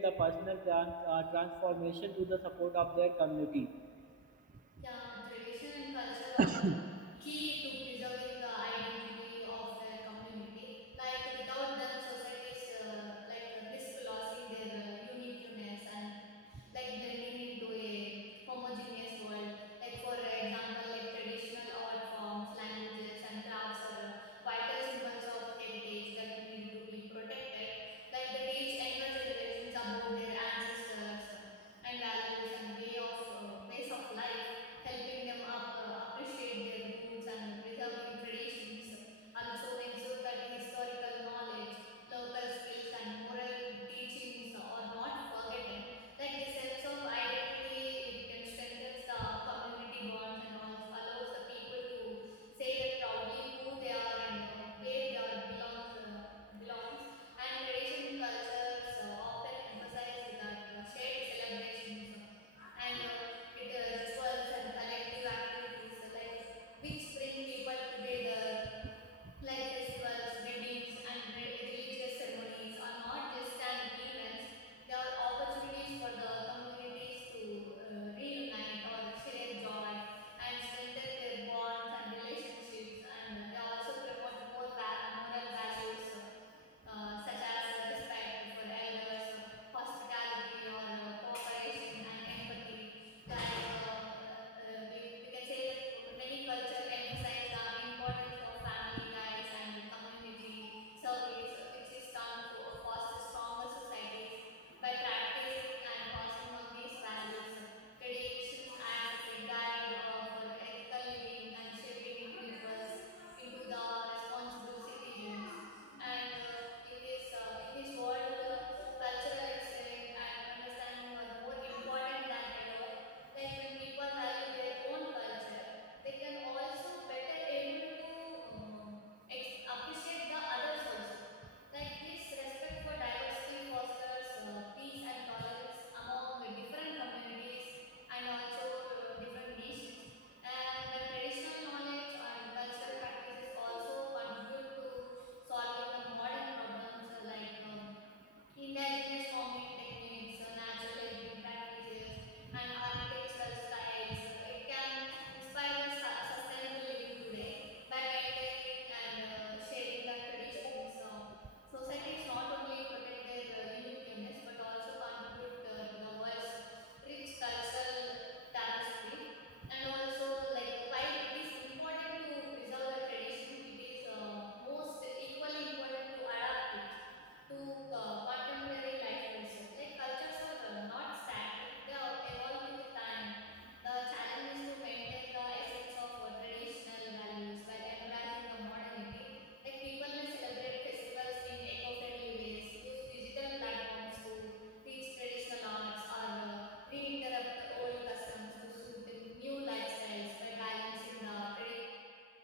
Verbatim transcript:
the personal tran- uh, transformation to the support of their community. Yeah, tradition and culture are key to preserving the identity of a community. Like without them, societies uh, like risk losing their uh, uniqueness and like blending into a homogeneous world. Like for example, like traditional art forms, languages and crafts are uh, vital symbols of heritage that need to be protected. Like they teach younger generations about their ancestors uh, and values and way of uh, ways of life, helping them up uh, appreciate their roots. And preserving traditions also ensure that historical knowledge, local skills and moral teachings are not forgotten. Like this sense of identity, it can strengthen the community bonds and also allows the people to say that proudly who they are and uh, where they are belongs uh, belongs. And tradition cultures uh, often emphasize that uh, shared celebrations uh, and uh, it uh, rituals and collective activities uh, like which bring people together. Like festivals, weddings, and re- religious ceremonies are not just an events; they are opportunities for the communities to uh, reunite or share joy and strengthen their bonds and relationships. And they also promote more va- moral values, uh, uh, such as uh, respect for elders, uh, hospitality, or uh, cooperation and empathy. Like uh, uh, uh, we, we can say that many culture emphasize the importance of family ties and community service, uh, which is done to foster stronger societies. By practicing and passing on these values, uh, traditions acts as a guide uh, for ethical living and shaping individuals into the responsible citizens. And uh, in this uh, in this world, uh, cultural exchange and understanding are more important than ever. Like when people value their own culture, they can also better able to um, ex- appreciate the others also. Like this respect for diversity fosters uh, peace and tolerance among different communities and also uh, different nations. And when traditional knowledge and cultural practices also contribute to solving the modern problems uh, like um, indigenous farming techniques, uh, natural helping practices, and architectural styles. Uh, It can inspire the su- sustainable living today by maintaining and uh, sharing the traditions. Uh, societies not only protect their uh, uniqueness but also contribute uh, to the world's rich cultural tapestry. And also, like while it is important to preserve the tradition, it is uh, most equally important to adapt it to uh, contemporary life also. Like cultures are uh, not static, they are evolve with time. The challenge is to maintain the essence of uh, traditional values while embracing the modernity. Like people may celebrate festivals in eco-friendly ways, use digital platforms to teach traditional arts, or uh, reinterrupt old customs to suit the new lifestyles by balancing the tradition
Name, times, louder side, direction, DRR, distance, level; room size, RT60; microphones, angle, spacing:
voice 1, 0.0-3.7 6.4-6.8, right 4 dB, 40° right, 10 dB, 0.5 m, -33 dB
voice 2, 4.8-6.6 7.2-10.7 11.0-16.2 16.5-18.2 18.5-19.5 19.8-27.7 28.1-34.4 34.8-41.7 42.1-62.2 62.5-66.4 66.8-68.7 69.4-74.4 74.9-86.2 86.9-89.4 89.7-104.3 104.6-107.6 108.0-123.0 123.3-125.7 126.0-129.0 129.3-131.2 131.7-140.0 140.4-147.9 148.5-152.1 152.5-157.5 157.9-161.3 161.7-168.2 168.5-169.2 169.7-176.8 177.5-183.4 183.8-189.3 189.6-194.5 194.8-196.6 196.9-201.7, left 2 dB, 50° left, -6 dB, 1.9 m, -42 dB
20.5 x 7.3 x 4.2 m, 2.4 s
head